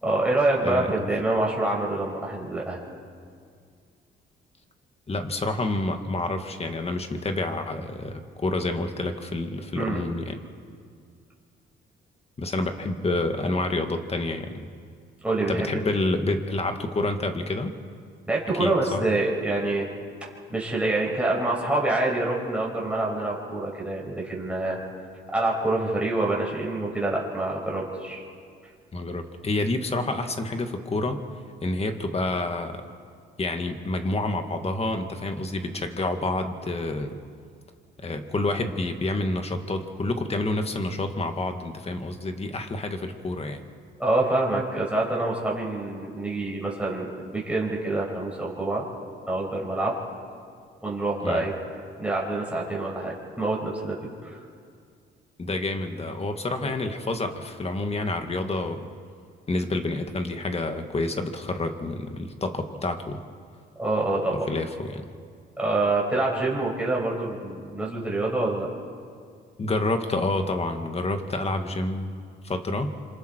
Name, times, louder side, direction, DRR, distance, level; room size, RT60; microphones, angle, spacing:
voice 1, 0.0-2.8 9.7-10.0 15.2-15.6 18.3-19.9 20.5-24.8 25.3-28.2 44.0-48.8 49.3-49.9 50.8-51.5 52.0-54.4 56.6-56.7 63.8-64.5 65.6-68.7, right 2 dB, 5° right, -4 dB, 5.8 m, -26 dB
voice 2, 5.1-10.4 12.4-14.7 15.5-17.7 18.6-19.0 28.9-31.2 31.6-32.8 33.4-37.2 38.0-43.6 51.2-51.5 55.4-58.9 59.5-63.2 64.5-65.0 69.6-72.1 72.4-72.9, left 2 dB, 30° left, 6 dB, 2.0 m, -28 dB
26.5 x 26.0 x 4.6 m, 2.2 s
cardioid pair, 90°, 20 cm